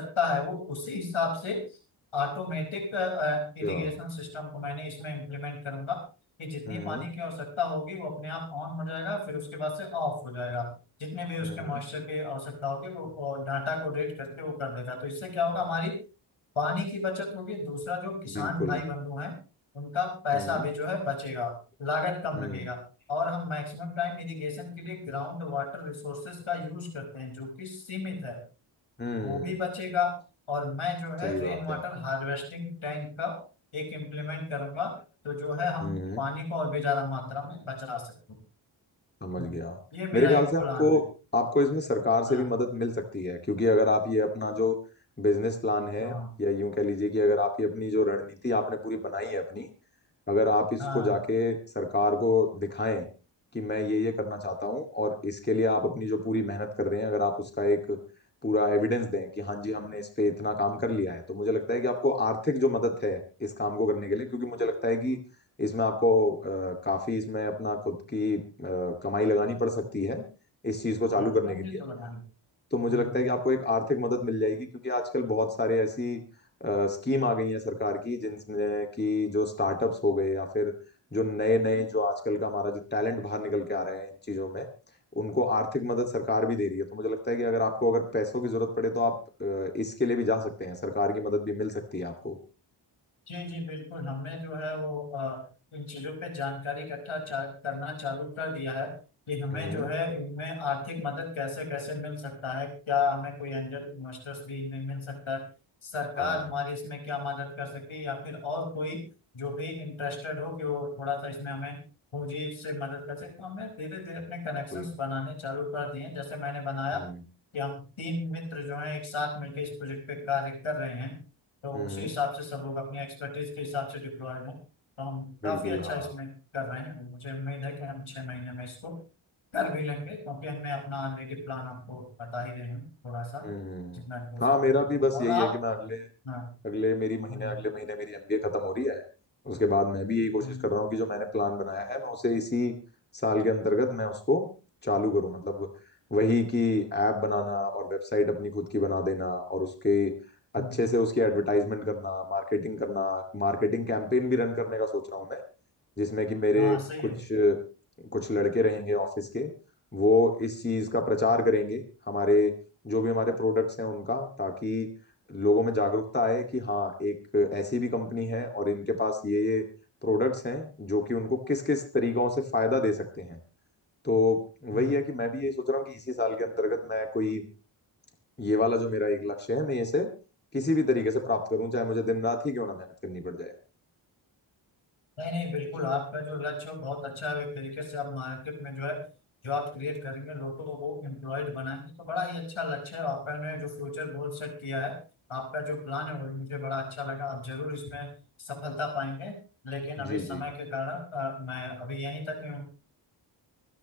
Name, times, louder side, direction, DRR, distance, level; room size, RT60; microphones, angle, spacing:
voice 1, 0.0-1.6 2.1-6.0 6.4-10.7 11.0-15.9 16.6-19.4 19.7-22.8 23.1-28.4 29.2-30.2 30.5-33.4 33.7-34.9 35.2-38.4 39.4-39.6 39.9-41.0 42.3-42.5 46.0-46.3 50.8-51.2 71.2-72.2 72.9-73.1 93.3-95.4 95.7-98.9 99.3-105.4 105.8-109.0 109.3-111.8 112.1-117.1 117.5-121.2 121.6-124.6 125.0-129.0 129.5-133.5 133.9-134.7 135.1-135.5 136.2-136.5 137.3-137.6 140.4-140.6 150.6-150.9 156.6-157.2 174.7-174.9 185.2-189.0 189.4-195.0 195.3-198.1 198.4-199.3 199.6-202.6, left 4 dB, 80° left, 3 dB, 5.7 m, -33 dB
voice 2, 3.6-3.9 6.7-7.0 11.4-11.7 18.3-18.8 20.3-20.6 22.4-22.7 29.0-29.5 31.2-31.8 35.8-36.2 39.2-39.8 40.1-41.0 41.3-44.8 45.2-49.7 50.3-53.1 53.5-58.0 58.4-65.2 65.6-70.2 70.6-71.8 72.7-76.2 76.6-80.7 81.1-84.7 85.2-92.4 99.5-99.9 106.2-106.4 114.7-114.9 116.9-117.2 121.7-122.1 125.4-126.1 133.4-134.0 134.4-136.1 136.6-139.0 139.4-142.7 143.1-144.5 144.8-145.7 146.1-150.1 150.5-155.4 156.0-156.8 157.0-157.6 158.1-159.5 159.9-162.5 162.8-164.9 165.3-169.6 170.0-173.4 174.0-177.4 178.4-180.1 180.5-183.5 200.0-200.4, left 2 dB, 20° left, 5 dB, 2.4 m, -27 dB
25.5 x 10.5 x 3.2 m, 0.32 s
wide cardioid pair, 85°, 48 cm